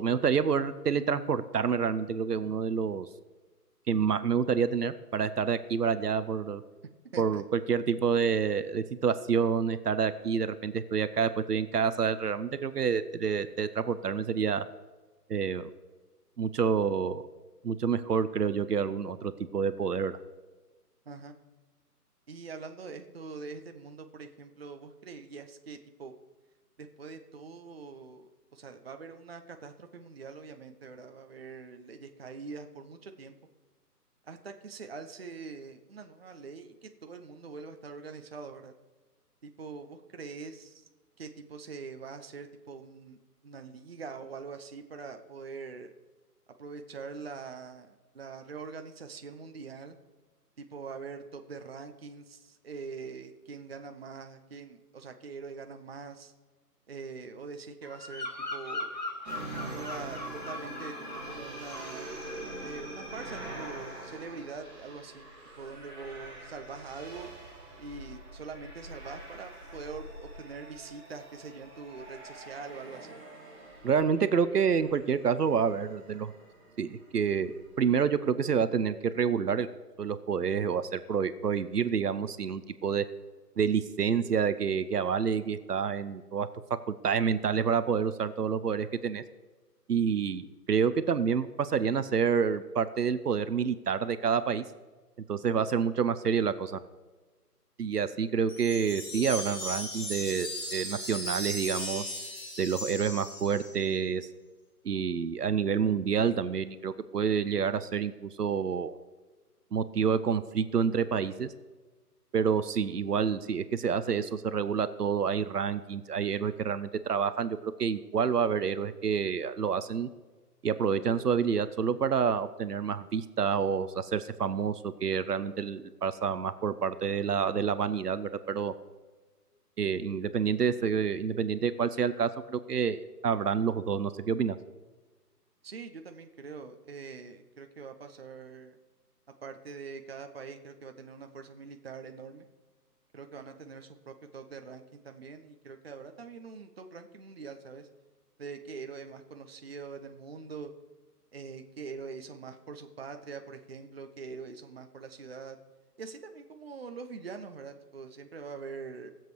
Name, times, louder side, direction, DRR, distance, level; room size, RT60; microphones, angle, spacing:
voice 1, 0.0-3.1 3.9-6.6 7.2-14.6 15.3-15.7 16.4-17.2 17.6-20.1 73.8-76.3 76.8-79.7 80.0-83.0 83.6-86.5 86.9-89.2 89.9-94.6 95.3-96.8 97.8-102.0 102.6-104.3 104.8-109.0 109.7-111.5 112.3-120.1 120.6-128.7 129.8-134.6, right 6 dB, 75° right, 13 dB, 0.9 m, -28 dB
voice 2, 7.1-7.4 21.1-21.3 22.3-26.1 26.8-33.3 34.2-38.7 39.4-40.8 41.2-43.2 43.4-45.9 46.6-50.0 50.6-56.3 56.9-58.3 58.5-58.9 59.7-60.9 61.3-62.3 62.6-65.3 65.6-67.3 67.8-73.2 135.6-138.8 139.4-142.5 143.1-147.9 148.4-150.7 151.3-155.6 156.0-159.1, right 5 dB, 40° right, 6 dB, 0.8 m, -44 dB
Bird vocalization bird call bird song, 57.8-61.4 61.6-62.1, left 2 dB, 30° left, 0.7 m, -39 dB
sound 1, 59.2-77.9, right 1 dB, 10° right, 2.5 m, -44 dB
Wind chime, 98.5-103.9, left 1 dB, 85° left, 3.7 m, -37 dB
18.5 x 7.6 x 4.8 m, 1.3 s
hypercardioid pair, 165°, 48 cm